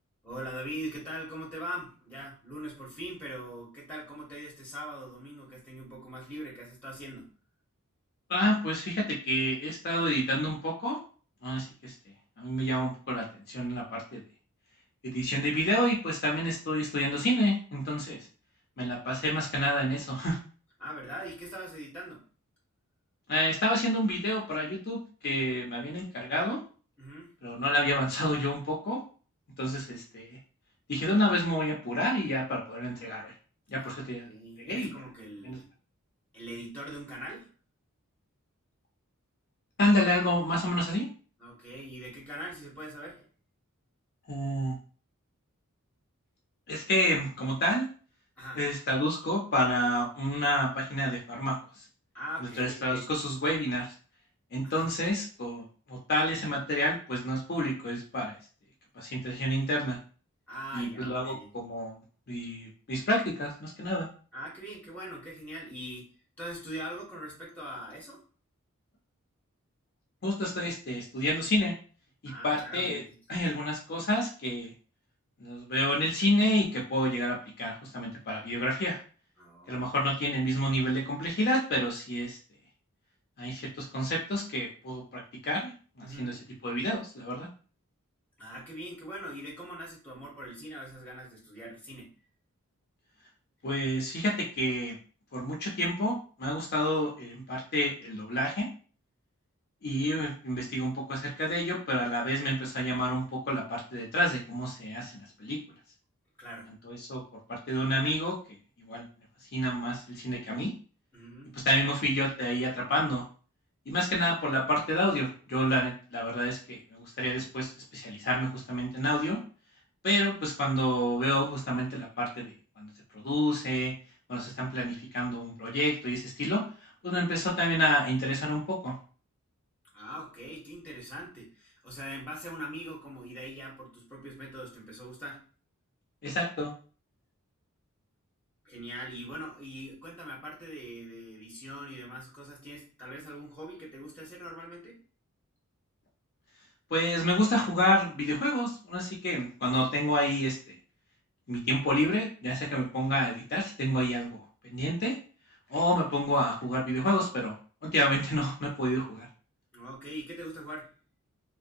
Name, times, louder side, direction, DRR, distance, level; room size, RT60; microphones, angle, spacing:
voice 1, 0.2-7.3 20.8-22.2 27.0-27.3 33.7-35.7 36.3-37.5 41.4-43.3 48.4-48.6 52.1-53.1 54.6-54.9 60.5-61.6 64.3-68.2 72.3-73.2 79.4-79.9 86.0-86.4 88.4-92.1 106.4-106.7 111.1-111.6 129.9-135.4 138.6-145.0 159.7-160.9, equal, 10° left, -4 dB, 0.9 m, -42 dB
voice 2, 8.3-11.0 11.4-11.9 12.4-14.2 15.0-18.2 18.8-20.4 23.3-26.6 27.4-29.0 29.6-30.4 30.9-33.3 33.7-34.3 34.6-34.9 35.4-35.6 39.8-41.1 44.3-44.8 46.7-47.9 48.6-51.5 52.6-53.9 54.5-58.3 59.0-60.0 60.7-62.0 62.3-64.1 70.2-71.7 72.2-73.0 73.3-74.7 75.4-79.0 79.7-82.4 83.4-85.7 86.0-86.4 86.6-87.5 93.6-94.9 95.3-98.7 99.8-105.6 106.9-107.2 107.5-108.3 108.9-109.0 109.5-110.7 111.7-113.2 113.9-119.4 120.0-123.9 124.3-128.9 136.2-136.7 146.9-150.6 151.5-154.4 154.7-155.2 155.7-157.6 157.8-159.3, equal, 50° left, -1 dB, 0.6 m, -29 dB
2.6 x 2.1 x 2.5 m, 0.39 s
head